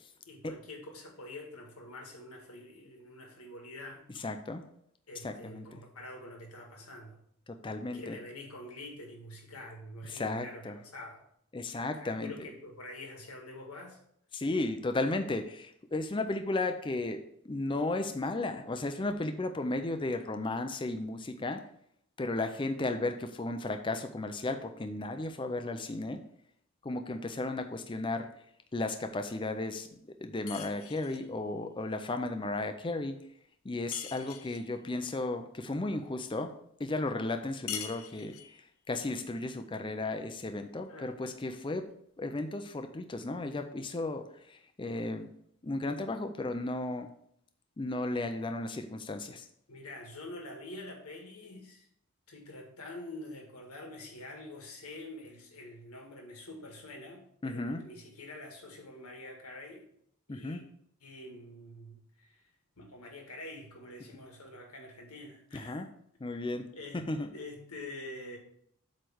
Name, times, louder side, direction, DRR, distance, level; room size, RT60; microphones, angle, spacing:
voice 1, 0.2-4.0 5.1-7.2 7.9-11.2 11.9-14.0 40.9-41.1 49.7-51.9 52.3-59.9 60.3-60.6 61.0-62.4 62.8-65.7 66.7-67.0 67.3-68.4, left 1 dB, 85° left, 1 dB, 1.8 m, -46 dB
voice 2, 4.2-4.6 5.2-5.7 7.6-8.2 10.1-10.8 11.5-12.3 14.3-17.2 17.5-21.6 22.2-26.2 26.8-28.3 28.7-29.9 30.2-33.2 33.6-36.5 36.8-38.4 38.9-41.9 42.2-45.3 45.6-47.1 47.8-49.5 57.4-57.8 60.3-60.6 65.5-65.9 66.2-66.7 66.9-67.3, left 2 dB, 20° left, 7 dB, 0.4 m, -34 dB
sound 1, 30.5-31.3 33.9-34.7 37.7-38.6, left 9 dB, 70° left, 0.5 m, -42 dB
7.8 x 3.2 x 6.2 m, 0.69 s
head